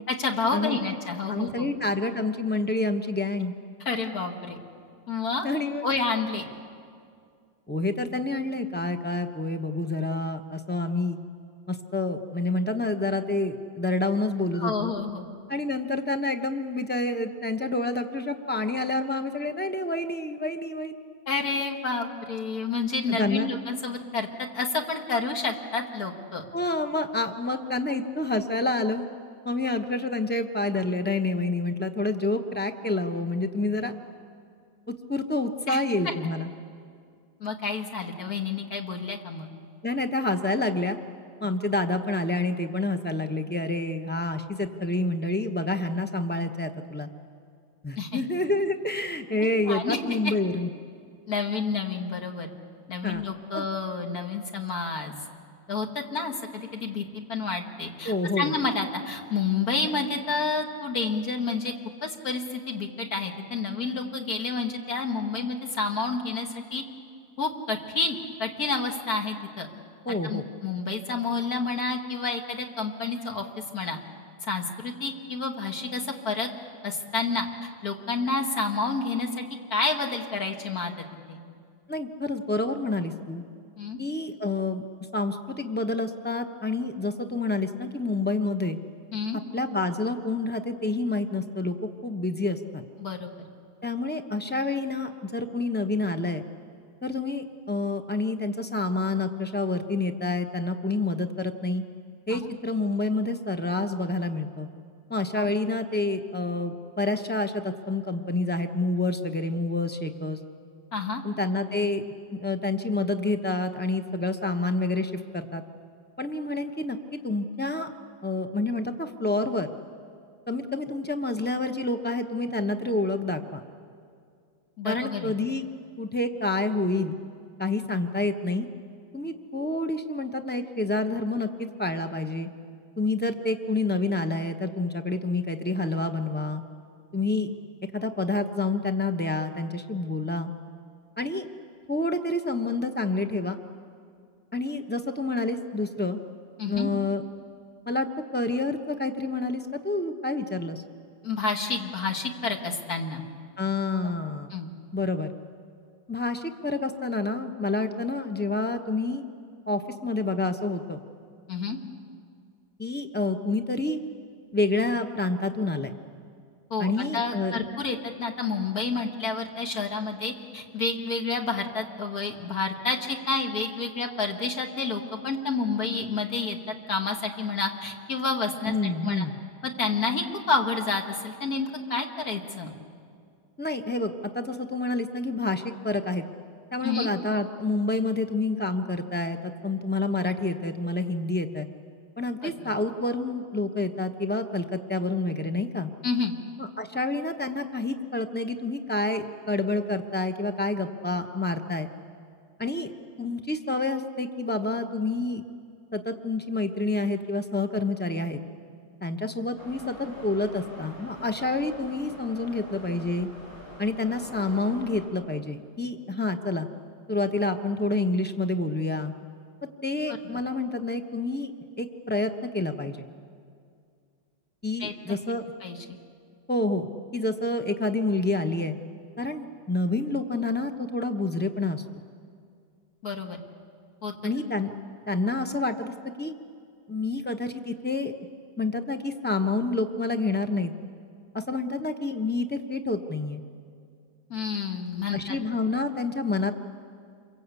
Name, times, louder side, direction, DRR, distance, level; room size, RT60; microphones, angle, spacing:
voice 1, 0.1-1.7 3.9-4.6 5.1-5.5 5.8-6.4 14.5-15.3 21.3-26.4 35.7-36.1 37.4-39.5 48.0-48.2 49.6-50.0 51.3-52.5 52.9-55.1 55.7-61.7 62.0-66.8 67.4-69.7 70.2-74.0 74.4-76.5 76.8-79.4 79.7-81.4 83.8-84.0 89.1-89.4 93.0-93.3 102.3-102.5 105.4-105.5 110.9-111.2 124.8-125.3 146.6-146.9 151.2-153.2 154.5-154.7 161.5-161.8 166.7-178.8 179.0-179.2 179.6-182.7 186.8-187.1 192.4-192.7 196.0-196.3 220.1-220.4 224.8-225.2 225.6-225.8 233.0-233.4 234.0-234.1 244.3-245.4, left 4 dB, 55° left, 3 dB, 2.3 m, -29 dB
voice 2, 1.3-3.5 5.4-5.8 7.7-11.2 11.7-14.9 15.5-21.0 23.1-23.5 26.5-29.1 29.4-33.9 34.9-36.5 39.8-41.0 41.4-47.1 47.8-50.7 53.0-53.2 53.5-53.7 58.0-58.5 70.0-70.4 81.9-83.4 84.0-84.8 85.1-88.8 89.5-92.8 93.8-96.4 97.0-101.8 102.3-104.7 105.1-110.4 111.2-112.1 112.3-115.6 116.2-117.9 118.2-119.7 120.5-123.6 124.8-125.6 126.0-127.2 127.6-128.7 129.1-132.5 133.0-136.6 137.1-137.5 137.9-140.5 141.2-141.5 141.9-143.6 144.5-146.2 146.7-147.2 147.9-148.1 148.3-150.8 153.6-154.5 154.9-155.3 156.1-159.2 159.7-161.0 162.8-164.0 164.5-165.9 166.8-167.5 178.7-179.4 183.6-186.2 186.7-191.7 192.2-195.9 196.6-201.9 202.6-202.9 203.2-205.4 205.9-208.4 209.0-213.3 213.8-216.7 217.1-219.1 219.8-221.5 221.8-223.0 224.6-225.5 226.5-228.8 229.2-231.8 234.2-234.7 235.1-236.3 236.9-238.1 238.6-240.7 241.3-243.4 245.1-246.5, left 2 dB, 10° left, 7 dB, 0.5 m, -28 dB
Subway metro underground, 209.6-215.1, left 1 dB, 75° left, 7.5 m, -44 dB
28.5 x 23.0 x 8.3 m, 2.3 s
omnidirectional pair, 2.0 m